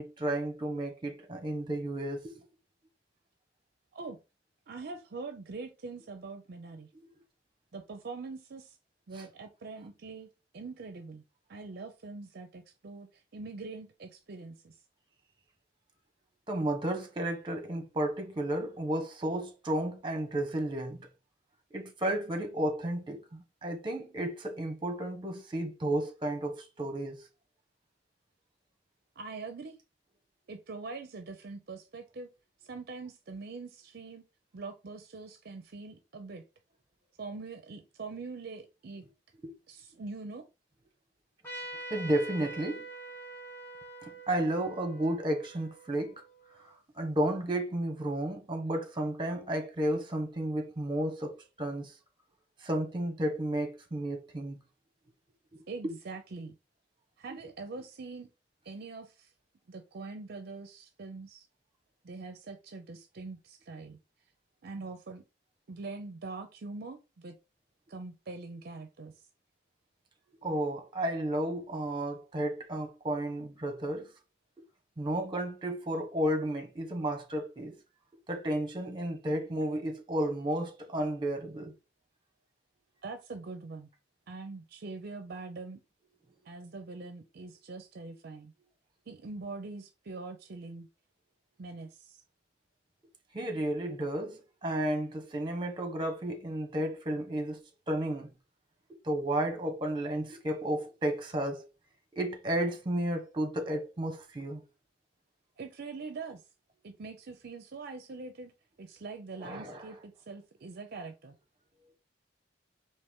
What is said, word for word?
trying to make it in the U S. Oh, I have heard great things about Minari. The performances were apparently incredible. I love films that explore immigrant experiences. The mother's character in particular was so strong and resilient. It felt very authentic. I think it's important to see those kind of stories. I agree. It provides a different perspective. Sometimes the mainstream blockbusters can feel a bit formu- formulaic, s- you know. It definitely. I love a good action flick. Uh, Don't get me wrong, uh, but sometimes I crave something with more substance, something that makes me think. Exactly. Have you ever seen any of the Coen brothers films? They have such a distinct style and often blend dark humor with compelling characters. Oh, I love uh, that uh, Coin Brothers. No Country for Old Men is a masterpiece. The tension in that movie is almost unbearable. That's a good one. And Javier Bardem as the villain is just terrifying. He embodies pure chilling menace. He really does, and the cinematography in that film is stunning. The wide open landscape of Texas, it adds more to the atmosphere. It really does. It makes you feel so isolated. It's like the landscape itself is a character.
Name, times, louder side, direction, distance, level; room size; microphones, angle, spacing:
voice 1, 0.0-2.3 7.1-7.2 16.5-21.1 21.7-27.2 39.4-39.5 41.9-42.8 44.3-46.2 46.6-51.9 52.6-54.6 70.4-74.1 75.0-77.8 78.3-81.7 93.3-97.6 97.9-98.3 99.0-101.6 102.1-104.6 109.4-109.9, right 1 dB, 25° right, 1.0 m, -32 dB
voice 2, 4.7-6.9 7.7-8.8 9.1-10.3 10.5-11.2 11.5-14.7 29.2-29.8 30.5-32.3 32.6-34.2 34.5-36.4 37.2-39.0 39.7-40.5 55.7-56.6 57.2-58.3 58.6-59.3 59.7-61.5 62.0-64.0 64.6-65.2 65.7-67.4 67.9-69.2 83.0-83.9 84.3-85.8 86.5-88.5 89.1-90.9 91.6-92.2 105.6-106.4 106.8-108.5 108.8-111.3, right 3 dB, 55° right, 0.5 m, -43 dB
Trumpet, 41.4-46.5, right 1 dB, 10° left, 1.2 m, -45 dB
4.3 x 2.9 x 3.5 m
head